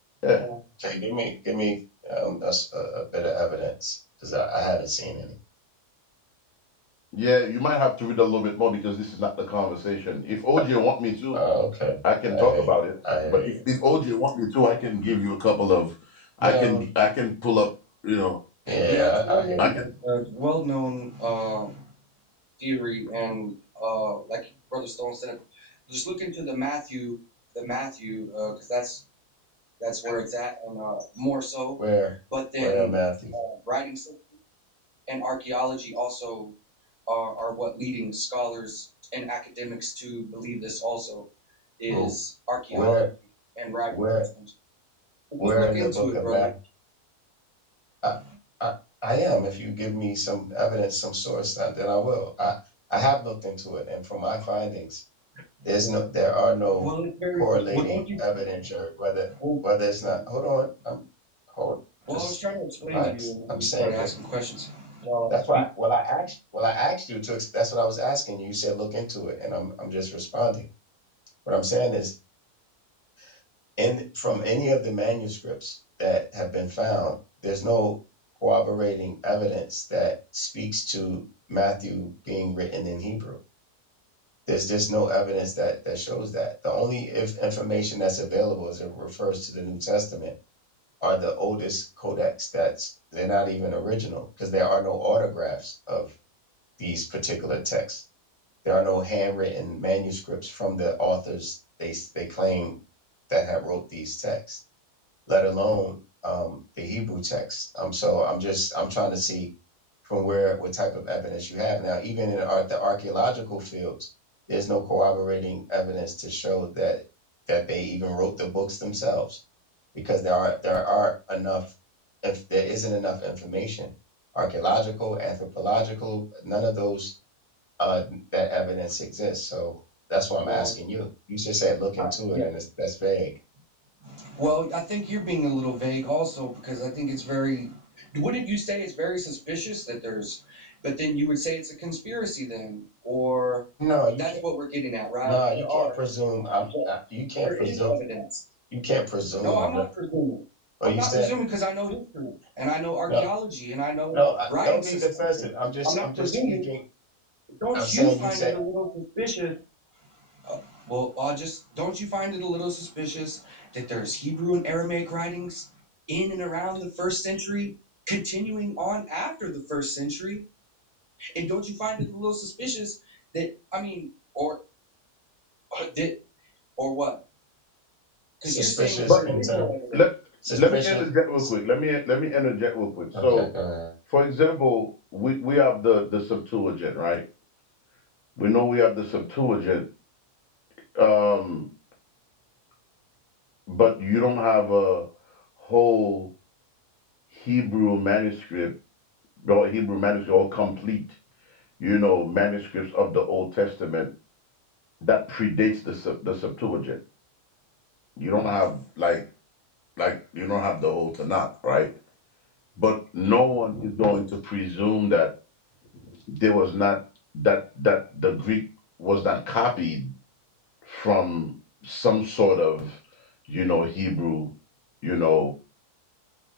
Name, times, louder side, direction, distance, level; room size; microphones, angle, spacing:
voice 1, 0.8-1.8 2.0-5.3 11.3-12.0 12.3-12.7 13.0-13.6 16.4-16.8 18.7-19.7 31.8-32.1 32.6-33.3 41.9-42.1 42.7-43.1 43.9-44.3 45.4-46.5 48.0-48.2 48.6-48.7 49.0-52.6 52.9-55.0 55.6-56.9 57.4-59.3 59.6-61.0 61.6-61.8 62.1-62.4 62.9-64.1 65.3-70.6 71.5-72.1 73.2-73.3 73.8-77.1 77.4-77.9 78.4-83.4 84.5-90.3 91.0-96.1 96.8-98.0 98.6-102.8 103.3-104.6 105.3-106.0 106.2-109.5 110.1-114.1 114.5-117.0 117.5-119.4 119.9-121.6 122.2-123.9 124.3-127.1 127.8-129.7 130.1-133.3 143.8-144.2 145.2-147.9 148.7-149.8 150.8-151.3 153.1-153.2 154.1-156.8 157.7-158.5 178.4-179.6 180.4-181.0 181.4-181.5 183.1-183.9, right 1 dB, 25° left, 0.7 m, -26 dB
voice 2, 7.1-11.4 12.0-12.9 13.3-15.9 16.4-17.7 18.0-18.4 19.6-19.8 179.1-179.2 179.9-180.1 180.6-183.5 184.1-187.2 188.4-189.9 190.9-191.7 193.7-195.1 195.6-196.3 197.3-198.7 199.4-201.0 201.8-204.1 205.0-207.0 208.2-209.3 210.0-211.9 212.8-215.3 216.3-217.0 217.3-218.7 219.0-220.1 220.9-221.5 221.8-223.0 223.5-224.5 225.0-225.5, left 5 dB, 65° left, 0.9 m, -23 dB
voice 3, 18.7-21.8 22.6-24.4 24.7-27.1 27.5-29.0 29.8-31.8 32.3-32.9 33.3-34.0 35.1-36.5 37.1-38.8 39.1-41.2 41.8-43.0 43.6-44.0 45.4-46.5 55.8-56.0 56.8-57.4 57.7-58.2 59.4-59.6 60.0-60.2 62.1-65.4 130.4-130.7 132.0-132.5 134.0-143.6 144.2-145.9 146.7-146.9 147.4-148.2 149.4-150.4 150.8-154.2 154.5-155.5 155.8-156.7 157.6-159.6 160.4-165.6 166.1-167.7 168.1-170.4 171.2-173.5 173.7-174.1 174.3-174.6 175.7-176.1 176.8-177.2 178.4-180.0, right 1 dB, 30° right, 0.7 m, -29 dB
2.5 x 2.2 x 2.6 m
omnidirectional pair, 1.7 m